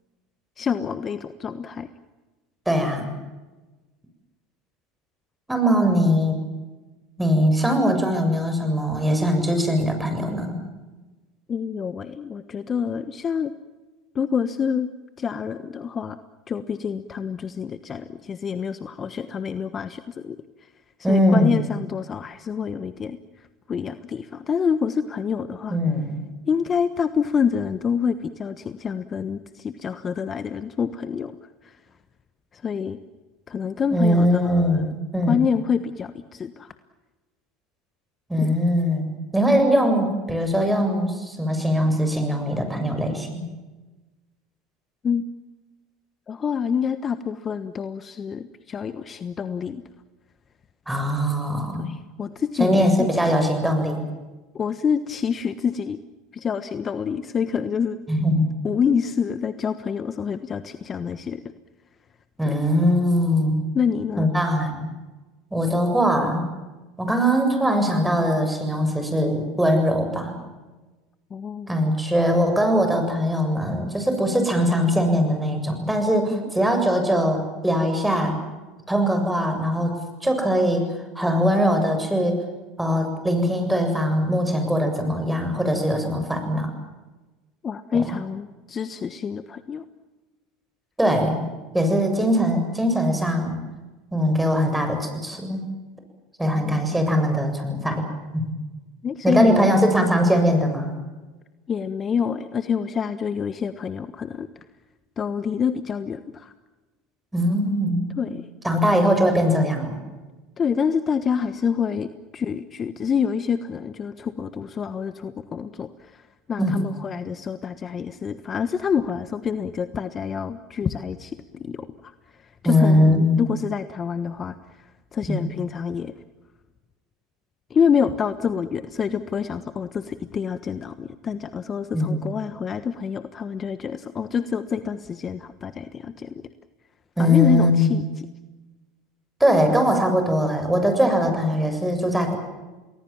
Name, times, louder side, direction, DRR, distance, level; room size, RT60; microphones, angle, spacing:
voice 1, 0.6-1.9 11.5-13.5 14.1-14.9 15.2-16.2 16.5-20.4 21.1-23.2 23.7-25.8 26.4-31.3 31.6-31.8 32.5-33.0 33.5-34.9 35.3-36.7 38.4-38.5 45.0-45.2 46.3-49.8 51.8-53.3 54.5-56.0 56.3-58.0 58.6-61.4 62.4-62.6 63.7-64.3 71.3-71.7 76.3-76.5 87.6-89.8 96.4-97.0 99.0-99.7 101.7-104.5 105.2-106.5 108.2-108.4 110.6-116.2 116.5-122.1 122.6-124.5 125.1-126.1 127.7-136.4 137.2-138.3, left 6 dB, 35° left, 11 dB, 1.3 m, -27 dB
voice 2, 2.7-3.1 5.5-6.4 7.2-10.6 21.0-21.6 25.7-26.2 33.9-34.9 35.1-35.4 38.3-43.5 50.9-51.9 52.6-54.0 58.1-58.5 62.4-63.6 64.2-64.9 65.5-66.5 67.0-70.4 71.7-78.4 78.9-79.9 80.2-80.8 81.2-82.4 82.8-86.7 88.1-88.2 91.0-91.4 91.7-93.6 94.1-95.6 96.4-98.1 98.3-98.5 99.2-101.0 107.3-108.1 108.6-110.0 116.6-116.8 122.6-123.4 125.3-125.4 131.9-132.2 137.2-137.9 139.4-142.4, equal, 5° right, 6 dB, 7.4 m, -21 dB
29.5 x 20.0 x 7.4 m, 1.2 s
hypercardioid pair, 85°, 0 cm